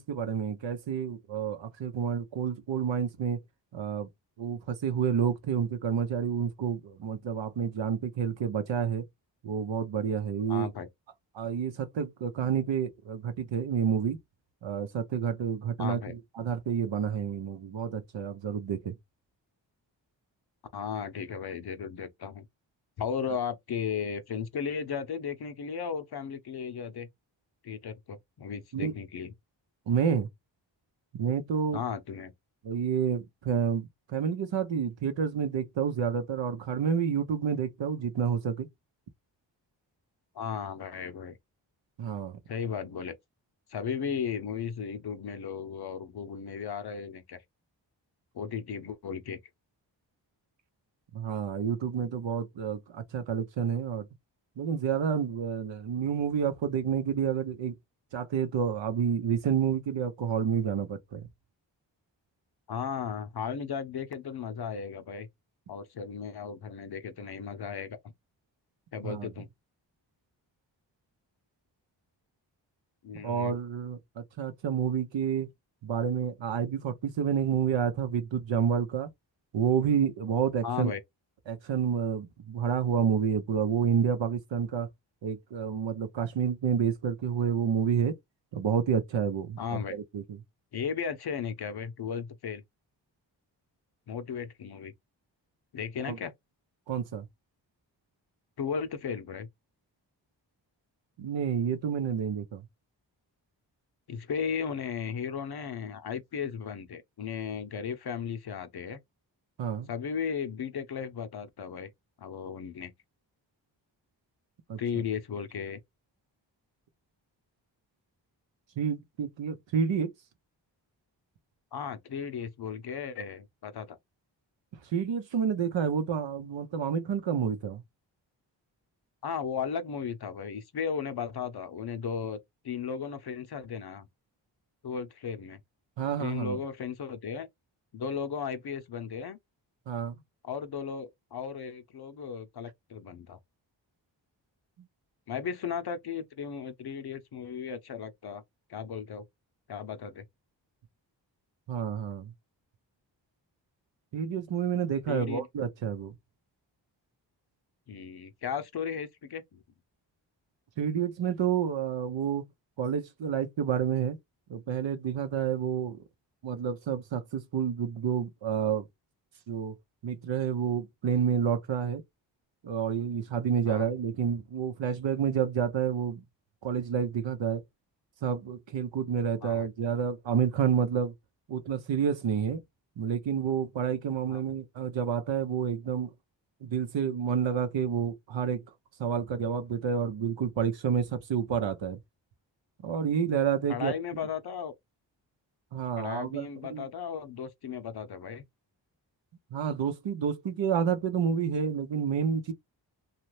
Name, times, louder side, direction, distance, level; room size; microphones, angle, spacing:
voice 1, 0.0-3.4 3.7-4.1 4.4-9.0 9.4-10.7 11.3-14.2 14.6-18.9 28.7-28.9 29.9-30.3 31.1-31.8 32.6-38.7 42.0-42.4 51.1-54.1 54.6-57.7 58.1-61.3 69.0-69.3 73.2-74.0 74.4-75.5 75.8-79.1 79.5-80.9 81.5-84.9 85.2-88.1 88.5-90.4 96.1-96.2 96.9-97.3 101.2-102.6 109.6-109.9 114.7-114.8 118.8-120.1 124.9-127.8 136.0-136.6 139.9-140.2 151.7-152.3 154.1-156.1 160.8-162.4 162.8-164.2 164.5-166.0 166.4-168.8 169.5-169.7 170.0-172.0 172.6-176.2 176.6-177.6 178.2-181.1 181.5-182.6 183.0-186.1 186.6-188.6 189.0-192.0 192.8-193.9 195.7-196.9 199.5-202.5, right 7 dB, 70° right, 0.8 m, -29 dB
voice 2, 10.5-10.9 15.8-16.1 20.7-22.5 23.0-27.1 27.6-29.3 31.7-32.3 40.3-41.4 42.5-43.2 43.7-47.4 48.3-49.4 62.7-65.3 65.7-68.0 68.9-69.5 73.0-73.5 80.6-81.0 89.6-90.0 90.7-92.6 94.1-94.9 95.7-96.3 98.6-99.5 104.1-109.0 109.9-111.9 112.2-112.9 114.8-115.8 121.7-124.0 129.2-132.4 132.6-134.1 134.8-135.6 136.2-137.5 137.9-139.4 140.4-143.4 145.3-148.4 148.7-149.2 149.7-150.2 155.1-155.5 157.9-159.6 173.7-173.9 179.4-179.7 184.3-184.6 193.7-194.7 196.0-198.4, left 7 dB, 55° left, 0.7 m, -35 dB
2.8 x 2.4 x 3.1 m
cardioid pair, 45°, 45 cm